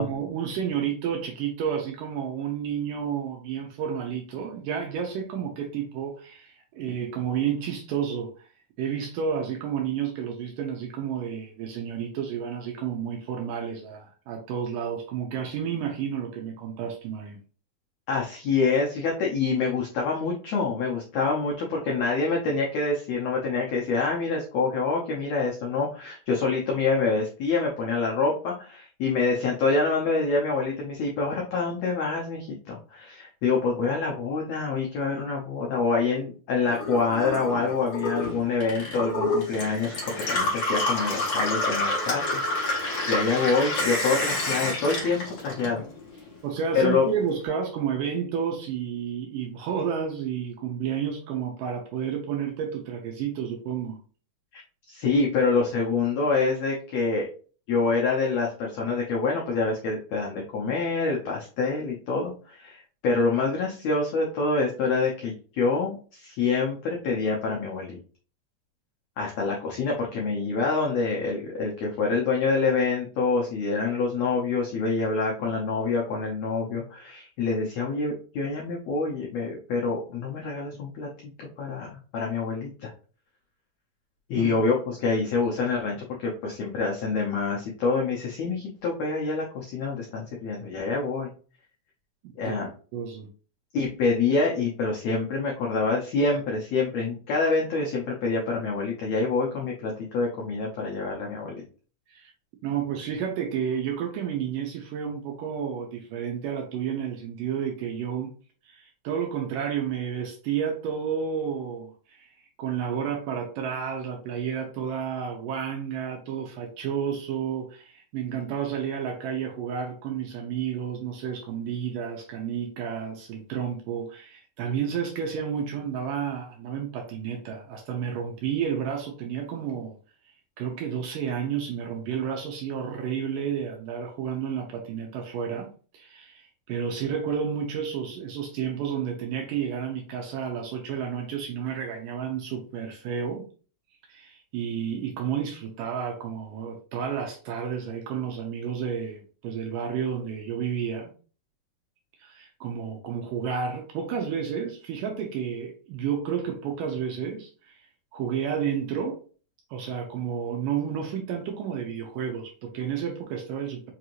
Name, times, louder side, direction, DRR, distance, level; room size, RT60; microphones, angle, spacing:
voice 1, 0.0-8.5 8.8-17.4 46.4-54.0 84.4-84.5 92.2-92.6 92.9-93.3 102.1-102.3 102.6-108.3 108.7-112.3 112.6-129.9 130.6-135.7 135.9-143.5 144.1-151.1 152.2-157.8 158.1-159.2 159.7-163.9, right 8 dB, 75° right, 2 dB, 2.2 m, -31 dB
voice 2, 18.1-45.8 46.7-47.1 54.5-54.6 54.9-57.3 57.7-68.0 69.2-82.9 84.3-91.3 92.3-92.7 93.7-101.6, left 4 dB, 85° left, -2 dB, 1.5 m, -26 dB
Gurgling / Water tap faucet / Sink (filling or washing), 36.6-46.2 46.5-47.4, left 2 dB, 70° left, 1.0 m, -28 dB
5.5 x 2.5 x 2.9 m, 0.39 s
omnidirectional pair, 4.1 m